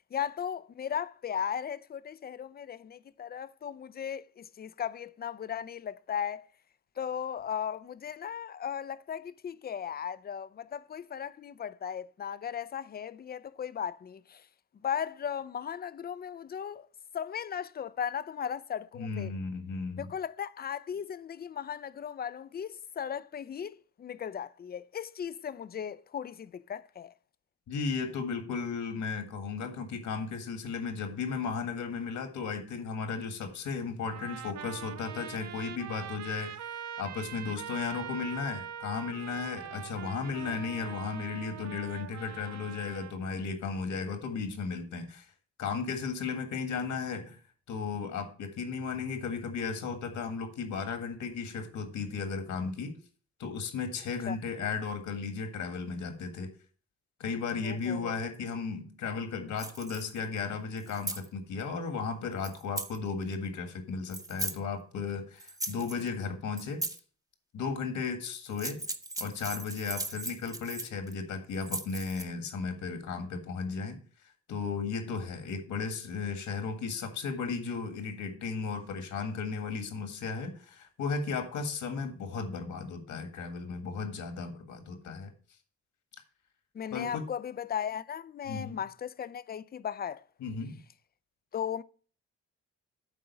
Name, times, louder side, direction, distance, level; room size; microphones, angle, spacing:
voice 1, 0.1-6.5 7.0-14.4 14.8-16.9 17.1-19.3 20.0-27.1 54.3-54.4 57.6-58.1 86.7-90.2 91.5-91.8, left 8 dB, 30° left, 0.4 m, -37 dB
voice 2, 18.9-20.1 27.7-36.6 37.0-45.3 45.6-47.4 47.7-53.0 53.4-56.5 57.2-66.8 67.5-68.8 69.2-85.3 86.9-87.2 88.5-88.8 90.4-90.8, left 5 dB, 70° left, 1.8 m, -35 dB
Trumpet, 34.1-43.1, right 9 dB, 60° right, 0.6 m, -43 dB
sound 1, 59.6-60.2 60.8-61.3 62.4-63.0 64.1-64.6 65.4-66.1 66.6-67.0 68.5-71.1 71.5-72.2, right 2 dB, 10° right, 0.9 m, -37 dB
9.0 x 3.8 x 7.0 m
cardioid pair, 90°, 30 cm